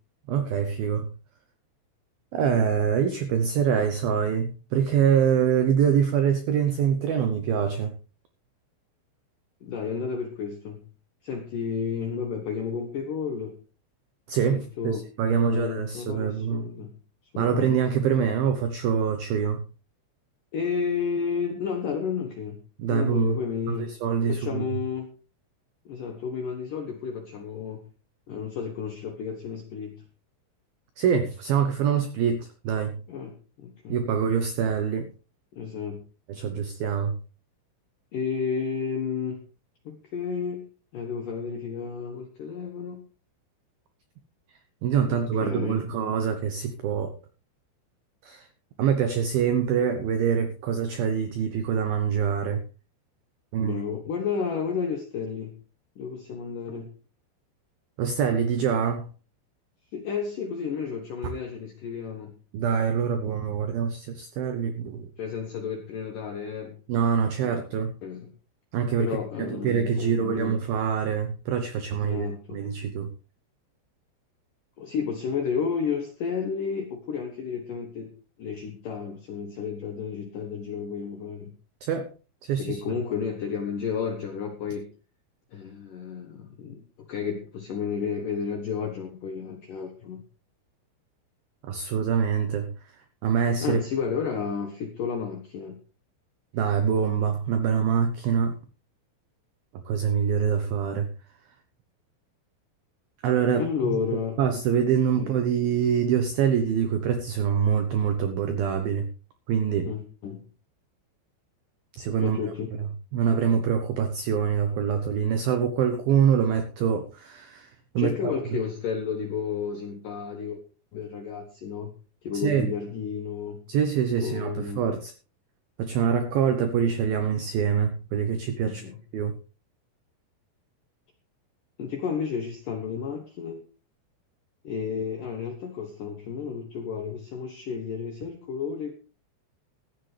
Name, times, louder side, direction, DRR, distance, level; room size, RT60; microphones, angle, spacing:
voice 1, 0.3-1.1 2.3-7.9 14.3-16.7 17.4-19.6 22.8-23.3 23.7-24.6 31.0-33.0 33.9-35.1 36.3-37.2 44.8-47.1 48.2-48.5 48.8-52.6 53.5-53.8 58.0-59.1 62.5-65.1 66.9-67.9 68.7-69.1 69.4-73.1 81.8-82.1 82.4-82.8 91.6-92.7 93.2-93.8 96.5-98.5 99.9-101.1 103.2-103.7 104.4-109.0 109.5-109.9 112.0-112.4 113.1-117.7 117.9-118.3 122.3-122.7 123.7-125.1 125.8-128.8 129.1-129.3, right 7 dB, 80° right, 7 dB, 2.1 m, -25 dB
voice 2, 9.6-10.8 11.2-13.5 14.5-15.0 15.3-16.9 17.3-17.7 20.5-22.6 22.9-23.9 24.3-25.1 25.9-27.8 28.3-30.0 33.1-34.0 35.5-36.0 36.4-36.5 38.1-39.4 39.9-40.6 40.9-43.0 45.1-45.9 53.6-55.6 56.0-56.9 59.9-62.3 65.2-66.8 67.4-67.6 68.0-68.3 69.0-70.6 71.9-72.6 74.8-78.1 78.4-81.5 82.6-84.8 85.5-90.2 93.6-95.8 103.6-104.4 105.1-105.3 109.8-110.4 112.2-112.7 118.0-120.6 120.9-121.9 122.2-123.6 124.2-124.9 128.6-129.0 131.8-133.6 134.6-138.9, left 6 dB, 75° left, 5 dB, 1.9 m, -32 dB
15.5 x 12.0 x 3.4 m, 0.35 s
omnidirectional pair, 5.8 m